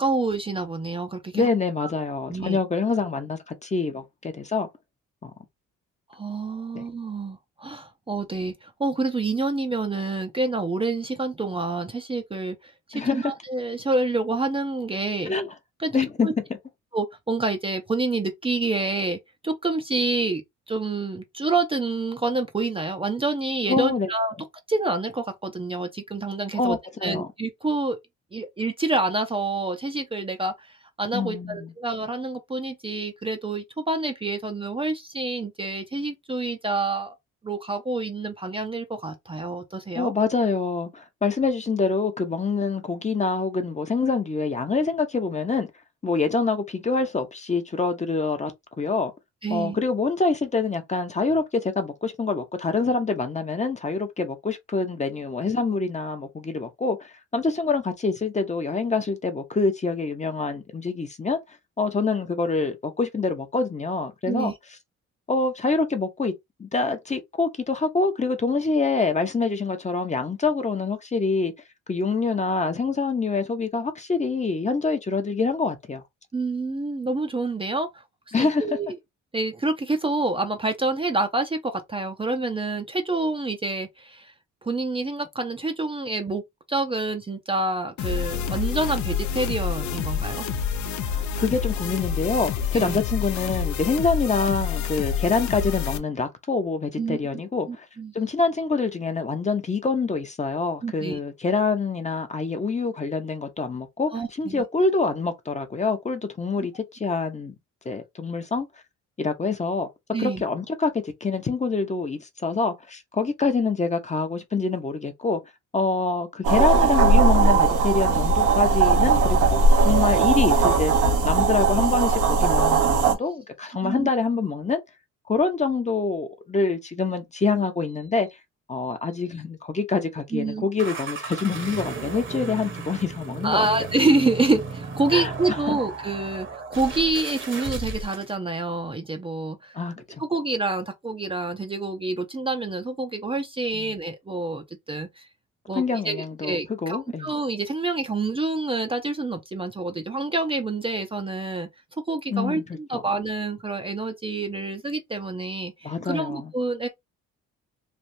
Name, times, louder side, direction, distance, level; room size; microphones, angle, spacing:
voice 1, 0.0-1.5 1.8-1.9 2.3-2.6 6.1-15.3 15.8-16.3 16.9-19.2 19.4-20.4 20.7-24.3 24.7-26.8 27.0-28.0 28.3-30.7 31.0-37.1 37.4-40.1 49.4-49.8 64.3-64.5 76.3-78.0 78.4-79.0 79.3-84.3 84.6-86.4 86.7-90.4 92.7-93.0 97.0-97.2 97.7-98.1 100.8-101.2 104.1-104.6 106.6-106.7 110.1-110.4 123.8-124.1 130.3-130.7 133.4-139.7 140.2-145.3 145.7-151.7 152.1-156.9, right 3 dB, 20° right, 0.5 m, -27 dB
voice 2, 1.3-4.7 5.2-5.3 6.7-6.8 12.9-13.3 15.2-15.5 15.9-16.3 23.7-24.1 26.6-27.3 31.1-31.7 39.9-45.7 46.0-48.5 48.8-49.1 49.5-61.4 61.8-64.5 65.3-66.3 66.6-71.5 71.9-76.0 78.3-78.6 91.1-97.9 98.1-107.5 107.9-108.7 109.2-109.9 110.2-115.4 115.7-120.9 121.2-124.8 125.3-128.3 128.7-133.7 135.1-135.3 139.7-140.2 143.7-143.9 145.7-147.3 152.3-152.6 152.9-153.0 155.8-156.5, left 4 dB, 25° left, 0.7 m, -26 dB
sound 1, 88.0-96.0, left 7 dB, 70° left, 0.6 m, -28 dB
sound 2, 116.4-123.1, right 3 dB, 90° right, 1.0 m, -18 dB
sound 3, 130.8-138.4, right 4 dB, 40° right, 1.0 m, -35 dB
3.3 x 2.4 x 2.6 m
cardioid pair, 90°, 30 cm